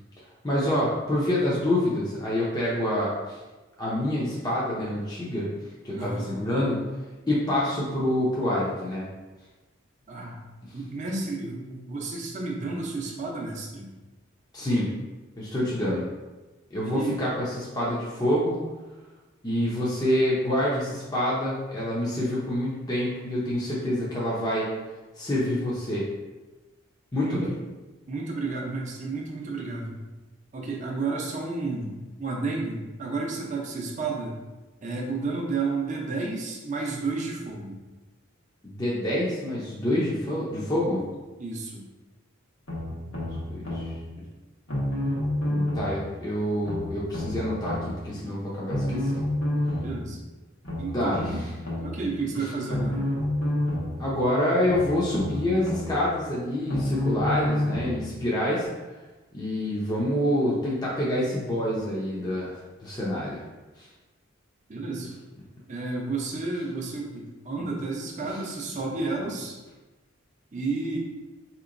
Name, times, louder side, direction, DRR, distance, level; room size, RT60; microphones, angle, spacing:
voice 1, 0.4-3.4 3.8-5.5 5.8-6.8 7.3-9.1 14.5-14.9 15.4-16.1 16.7-18.5 19.4-24.7 25.2-26.0 27.1-27.5 38.6-41.0 42.8-43.0 43.5-43.9 45.4-49.2 50.9-51.5 54.0-58.7 59.3-63.4 63.8-63.9, left 1 dB, 20° left, -7 dB, 0.6 m, -27 dB
voice 2, 5.9-6.3 10.1-10.4 10.7-13.9 16.8-17.3 27.2-27.4 28.1-30.0 30.5-31.9 32.2-34.4 34.8-37.8 41.4-41.8 49.8-50.2 50.8-51.4 51.8-53.1 64.7-65.1 65.7-69.6 70.5-71.0, right 3 dB, 35° right, -2 dB, 0.5 m, -31 dB
sound 1, 42.7-43.9 44.7-45.9 46.6-47.9 48.7-49.9 50.6-51.9 52.7-53.9 54.6-55.9 56.7-57.9 58.6-58.7, left 1 dB, 85° left, 1.3 m, -28 dB
4.2 x 2.9 x 2.5 m, 1.2 s
head